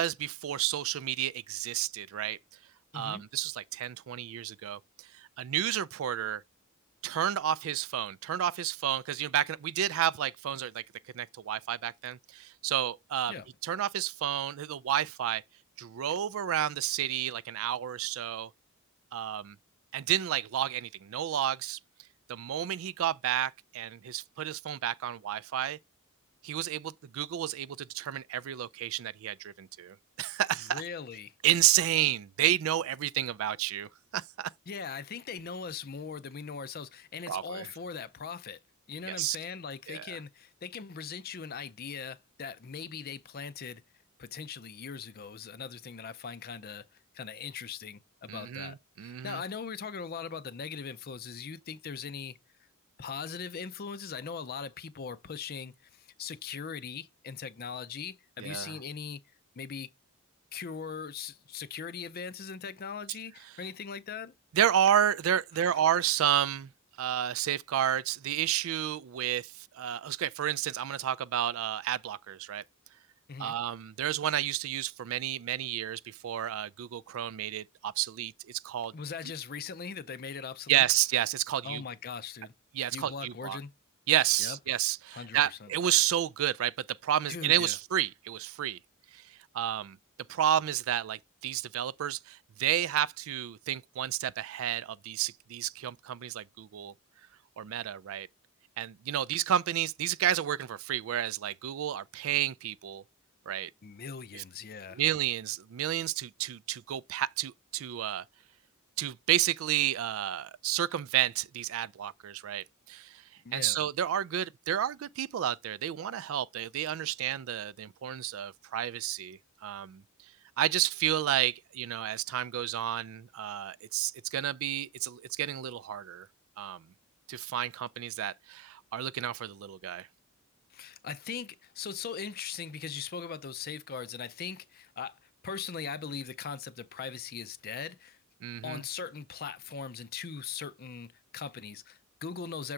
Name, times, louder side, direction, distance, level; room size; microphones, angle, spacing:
voice 1, 0.0-2.4 2.9-6.4 7.0-10.8 11.1-13.3 13.6-15.4 15.8-18.5 19.1-19.6 19.9-21.8 22.3-25.8 26.4-30.8 31.4-34.5 37.3-37.7 39.1-39.4 39.9-40.2 48.3-49.4 58.4-58.8 64.5-66.7 67.0-72.6 73.4-78.9 80.7-81.8 82.7-83.6 84.1-88.8 89.1-89.2 89.5-90.0 90.3-96.9 97.6-98.3 98.8-103.0 103.5-103.7 104.3-104.4 104.9-108.2 109.0-113.2 113.5-120.0 120.6-126.3 126.6-126.9 127.3-130.1 138.4-138.8, right 11 dB, 65° right, 0.3 m, -31 dB
voice 2, 2.9-3.2 13.3-13.5 30.7-31.3 34.7-38.6 38.9-43.8 44.2-46.9 47.1-52.4 53.0-59.2 59.6-59.9 60.5-64.3 65.7-65.8 73.3-73.6 78.9-80.9 81.6-82.5 82.9-83.7 84.4-84.6 85.1-85.7 87.3-87.8 103.8-105.0 113.4-113.8 130.7-138.2 138.6-142.7, left 6 dB, 45° left, 0.5 m, -40 dB
6.7 x 3.7 x 4.5 m
head